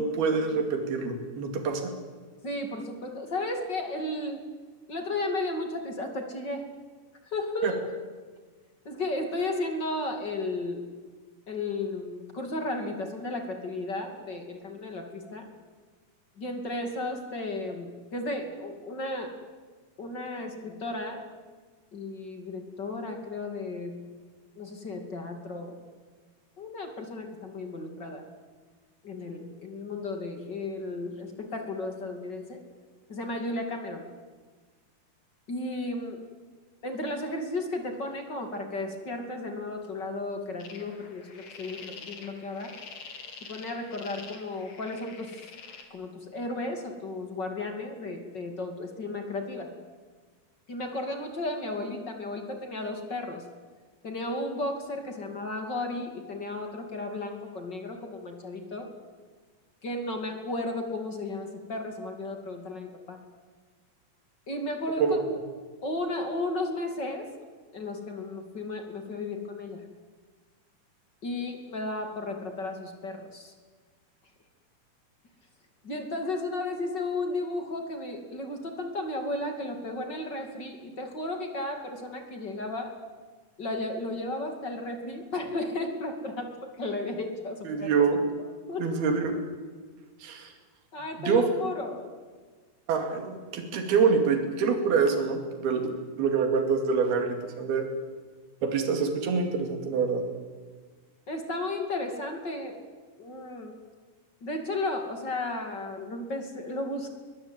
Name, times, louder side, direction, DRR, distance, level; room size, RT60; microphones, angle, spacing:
voice 1, 0.0-1.9 7.6-7.7 65.0-65.2 87.6-88.2 88.8-89.4 90.2-90.5 91.2-91.4 92.9-97.9 98.6-100.3, right 5 dB, 85° right, 5 dB, 4.4 m, -26 dB
voice 2, 2.4-4.4 4.9-6.6 7.3-7.9 8.8-10.9 11.5-15.5 16.4-19.3 20.0-21.2 21.9-24.1 24.6-25.8 26.6-28.2 29.0-32.6 33.1-34.1 35.5-36.2 36.8-42.7 43.5-45.4 45.9-49.7 50.7-53.4 54.0-58.9 59.8-63.2 64.5-65.4 65.8-67.3 67.7-69.8 71.2-73.5 75.8-82.9 83.6-87.9 88.4-89.0 90.9-92.1 101.3-102.8 103.2-103.7 104.4-107.1, left 2 dB, 30° left, 4 dB, 2.8 m, -34 dB
sound 1, 40.6-45.9, left 5 dB, 50° left, 3.5 m, -46 dB
23.0 x 20.5 x 9.0 m, 1.5 s
omnidirectional pair, 4.3 m